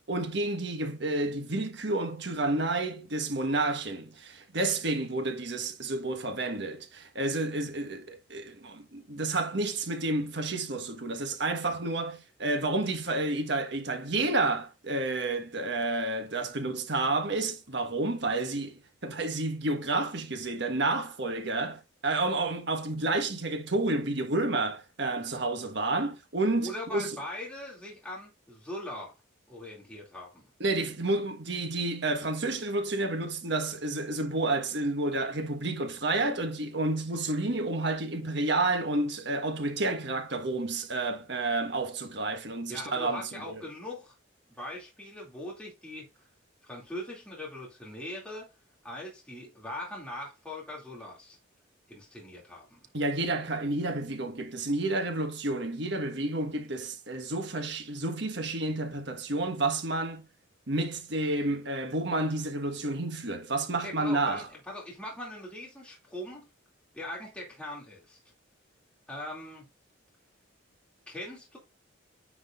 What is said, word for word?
und gegen die, äh, die Willkür und Tyrannei des Monarchen. Deswegen wurde dieses Symbol verwendet. Also, äh, das hat nichts mit dem Faschismus zu tun. Das ist einfach nur, äh, warum die äh, Italiener äh, äh, das benutzt haben, ist, warum? Weil sie, weil sie geografisch gesehen der Nachfolger äh, um, um, auf dem gleichen Territorium wie die Römer äh, zu Hause waren. Und Oder weil das, beide sich an Sulla orientiert haben. Ne, die, die, die äh, französischen Revolutionäre benutzten das Symbol als Symbol der Republik und Freiheit und, die, und Mussolini, um halt den imperialen und äh, autoritären Charakter Roms äh, äh, aufzugreifen und sich ja, daran zu. Es hat ja auch genug Beispiele, wo sich die französischen Revolutionäre als die wahren Nachfolger Sullas inszeniert haben. Ja, jeder, in jeder Bewegung gibt es, in jeder Revolution, in jeder Bewegung gibt es äh, so, so viel verschiedene Interpretationen, was man mit dem, äh, wo man diese Revolution hinführt. Was macht okay, man nach? Ich, pass auf, ich mache mal einen Riesensprung, der eigentlich der Kern ist. Ähm, kennst du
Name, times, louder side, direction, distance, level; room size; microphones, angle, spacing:
voice 1, 0.1-27.2 30.6-43.6 52.9-60.2 60.7-64.5, right 2 dB, 60° right, 1.4 m, -30 dB
voice 2, 26.6-29.2 29.5-30.4 42.7-44.1 44.5-46.1 46.6-48.5 48.8-51.4 51.9-52.8 63.8-66.5 66.9-68.2 69.1-69.7 71.1-71.6, left 1 dB, 5° left, 2.6 m, -41 dB
9.8 x 4.9 x 2.5 m
head